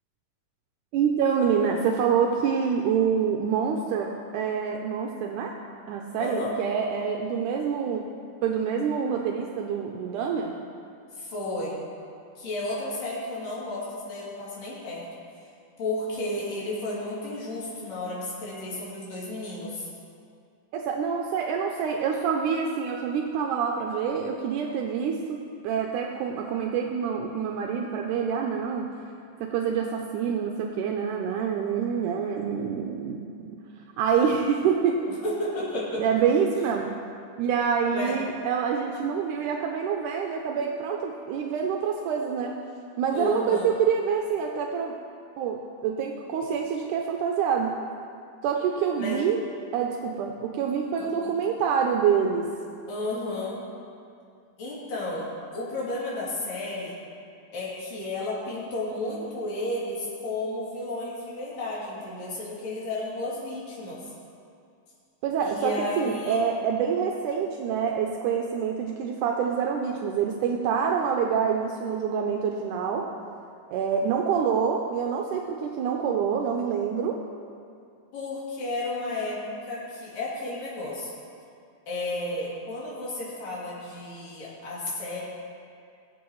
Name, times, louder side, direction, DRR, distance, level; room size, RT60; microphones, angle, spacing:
voice 1, 0.9-5.5 5.9-8.0 8.4-10.6 20.7-25.4 25.6-28.9 29.4-33.6 34.0-35.0 36.0-36.9 37.4-42.6 43.0-44.9 45.4-47.8 48.4-49.4 49.7-52.5 65.2-73.1 73.7-77.2, right 7 dB, 80° right, 1 dB, 2.1 m, -26 dB
voice 2, 6.2-6.5 11.1-11.8 12.4-15.0 15.8-19.9 35.2-36.0 37.9-38.1 43.1-43.7 49.0-49.2 51.0-51.3 52.9-53.7 54.6-57.0 57.5-64.0 65.4-66.5 78.1-81.2 81.9-85.2, left 2 dB, 85° left, -7 dB, 4.5 m, -32 dB
22.5 x 7.6 x 3.1 m, 2.4 s
omnidirectional pair, 3.8 m